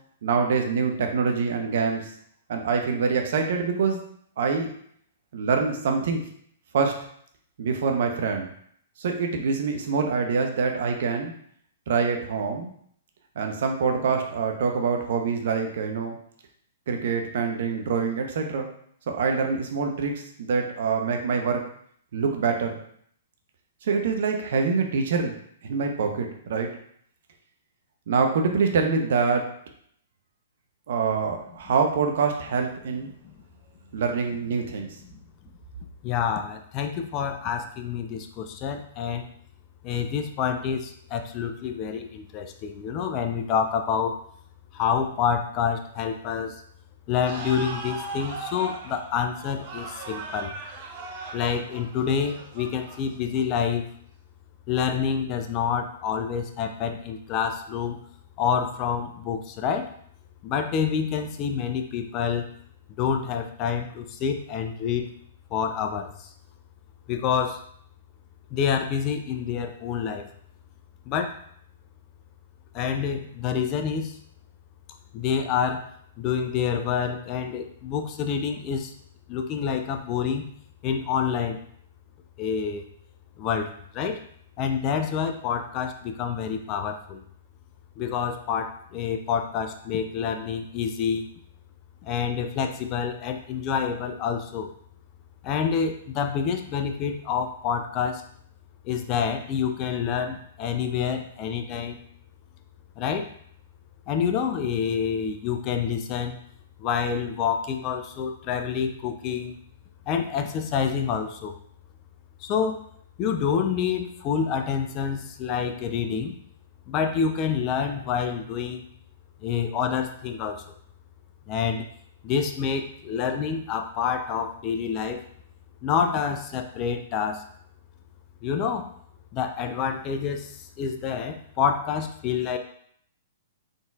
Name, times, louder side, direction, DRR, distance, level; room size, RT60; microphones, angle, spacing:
voice 1, 0.2-2.1 2.5-4.0 4.4-4.7 5.3-6.2 6.7-6.9 7.6-8.5 9.0-11.3 11.9-12.7 13.4-16.2 16.9-18.7 19.1-21.6 22.1-22.8 23.8-25.3 25.6-26.7 28.1-29.5 30.9-33.1 33.9-34.9, right 5 dB, 60° right, 3 dB, 0.7 m, -25 dB
voice 2, 36.0-39.3 39.8-44.2 44.7-46.6 47.1-50.5 51.3-53.8 54.7-58.0 58.4-59.9 60.4-62.5 63.0-65.1 65.5-66.3 67.1-67.6 68.5-70.3 71.1-71.4 72.7-74.2 75.1-75.9 76.2-78.9 79.3-80.5 80.8-81.6 82.4-82.9 83.4-84.2 84.6-87.2 88.0-91.2 92.0-94.7 95.4-98.2 98.8-102.0 103.0-103.3 104.1-106.4 106.8-109.5 110.1-111.5 112.4-112.8 113.2-116.3 116.9-118.8 119.4-120.6 121.5-121.9 122.2-125.2 125.8-127.4 128.4-128.9 129.3-132.6, left 7 dB, 35° left, 6 dB, 0.5 m, -27 dB
sound 1, 47.2-53.7, right 3 dB, 45° right, 1.0 m, -38 dB
3.9 x 3.8 x 2.4 m, 0.63 s
hypercardioid pair, 120°, 0 cm